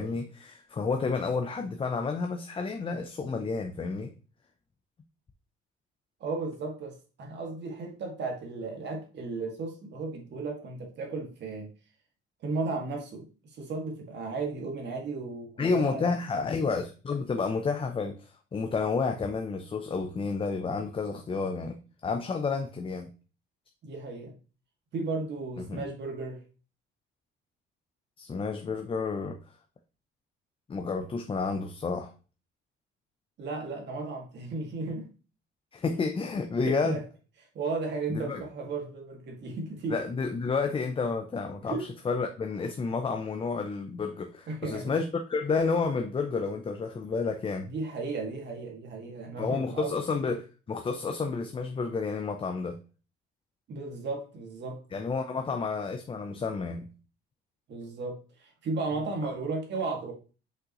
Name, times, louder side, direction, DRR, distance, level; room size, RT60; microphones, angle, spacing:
voice 1, 0.0-4.1 15.6-21.8 22.0-23.1 25.6-25.8 28.2-29.4 30.7-32.1 35.7-37.0 38.1-38.4 39.9-47.7 49.4-52.8 54.9-56.9, left 4 dB, 25° left, 5 dB, 0.6 m, -30 dB
voice 2, 6.2-11.7 12.4-16.1 23.8-24.3 24.9-26.4 33.4-35.1 36.6-37.0 37.5-40.0 41.6-41.9 44.5-44.9 47.6-50.0 53.7-54.8 57.7-60.1, right 3 dB, 55° right, 1 dB, 2.0 m, -35 dB
6.3 x 5.4 x 3.0 m, 0.35 s
cardioid pair, 125°, 21 cm